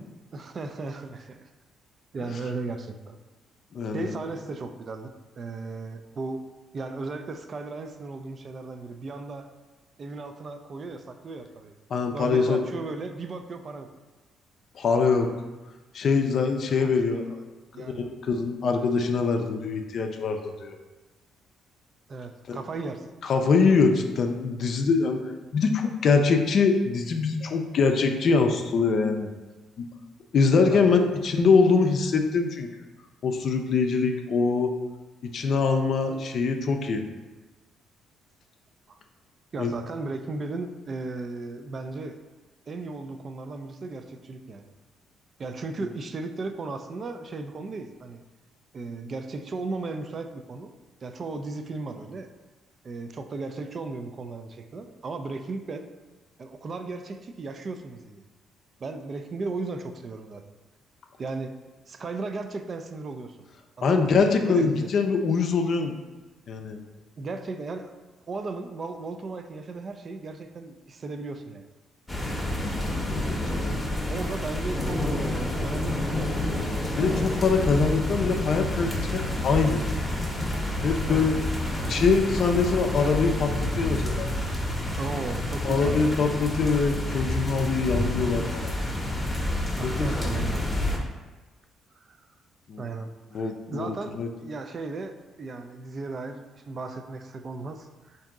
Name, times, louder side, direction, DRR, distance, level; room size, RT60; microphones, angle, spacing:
voice 1, 0.3-1.5 2.1-3.2 3.9-5.1 5.4-6.4 6.7-9.5 10.0-11.7 12.1-13.9 16.8-17.4 17.7-18.0 22.1-23.1 23.5-23.7 30.5-31.1 38.9-39.0 39.5-42.2 42.7-44.7 45.4-48.2 48.7-50.7 51.0-52.3 52.8-55.8 56.4-58.2 58.8-60.4 61.2-61.5 61.9-63.4 63.8-64.9 67.2-67.9 68.3-71.6 74.1-77.0 81.1-81.4 81.8-82.0 85.0-86.6 89.8-90.6 91.9-92.2 92.8-95.1 95.4-98.2, right 3 dB, 45° right, 7 dB, 0.4 m, -36 dB
voice 2, 3.7-4.1 11.9-12.6 14.8-15.3 15.9-17.2 17.8-20.8 22.5-22.6 23.2-25.2 25.5-29.3 29.8-29.9 30.3-32.7 33.2-34.7 35.3-37.0 39.6-39.7 63.8-65.9 66.5-66.8 73.6-73.8 76.9-79.8 80.8-81.3 81.9-84.3 85.6-88.7 89.8-90.1 90.3-90.5 92.7-92.8 93.3-94.3, left 4 dB, 60° left, 5 dB, 0.4 m, -23 dB
sound 1, 72.1-91.0, left 1 dB, 10° left, 0.8 m, -29 dB
3.6 x 2.7 x 3.5 m, 1.2 s
supercardioid pair, 60°, 0 cm